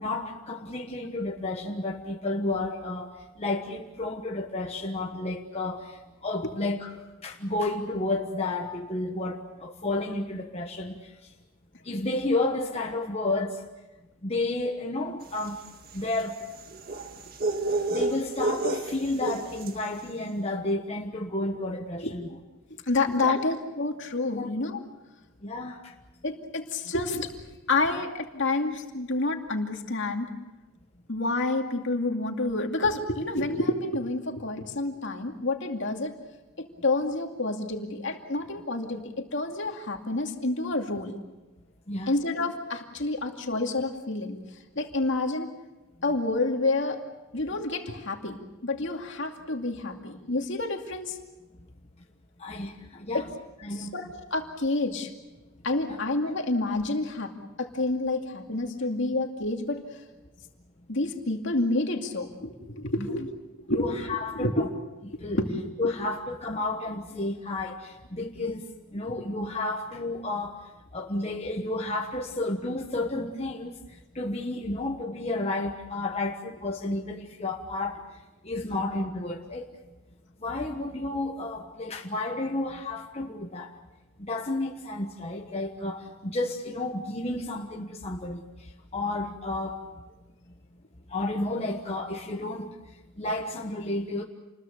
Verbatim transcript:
not completely into depression, but people who are uh, likely prone to depression, or like uh, uh, like going towards that, people who are uh, falling into depression, if they hear this kind of words, they you know um, they're they will start to feel that anxiety, and uh, they tend to go into a depression mode. That So that is so true, you know. yeah, It it's just, I at times do not understand why people would want to do it, because you know when you have been doing for quite some time, what it does, it it turns your positivity, and not even positivity, it turns your happiness into a role yeah, instead of actually a choice or a feeling. Like imagine a world where you don't get happy, but you have to be happy. You see the difference? I yeah, It's I know. such a cage. I mean, I never imagined hap- a thing like happiness to be a cage, but s- these people made it so. You have to talk to people, you have to come out and say hi, because you know you have to uh, uh, like you have to so, do certain things to be you know to be a right uh, rightful person, even if your heart is not into it. Like, why would you uh, like why do you have to do that? Doesn't make sense, right? Like, uh, just you know giving something to somebody, or uh, or you know like uh, if you don't like some relative,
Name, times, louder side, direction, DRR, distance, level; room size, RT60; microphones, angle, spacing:
voice 1, 0.0-6.9 7.2-11.3 11.8-13.6 14.2-15.6 15.9-16.4 17.9-22.4 23.2-23.4 24.3-24.5 25.4-25.9 41.9-42.1 52.4-53.3 53.6-53.9 55.9-56.0 63.0-63.3 63.7-64.7 65.2-65.4 65.8-70.6 70.9-73.8 74.1-78.0 78.4-79.7 80.4-83.7 84.2-88.4 88.9-89.8 91.1-92.7 93.2-94.2, left 2 dB, 30° left, 1 dB, 1.3 m, -31 dB
sound 1, 15.3-19.9, right 2 dB, 45° right, 1.8 m, -31 dB
voice 2, 22.7-24.8 26.2-27.3 27.7-30.3 31.1-36.1 36.6-41.2 42.1-44.4 44.8-45.5 46.0-47.0 47.3-51.2 53.1-53.3 53.8-55.1 55.6-57.3 57.6-59.8 60.9-64.7 65.4-65.6 78.6-78.7, left 2 dB, 55° left, 3 dB, 2.5 m, -29 dB
28.5 x 21.5 x 6.8 m, 1.1 s
head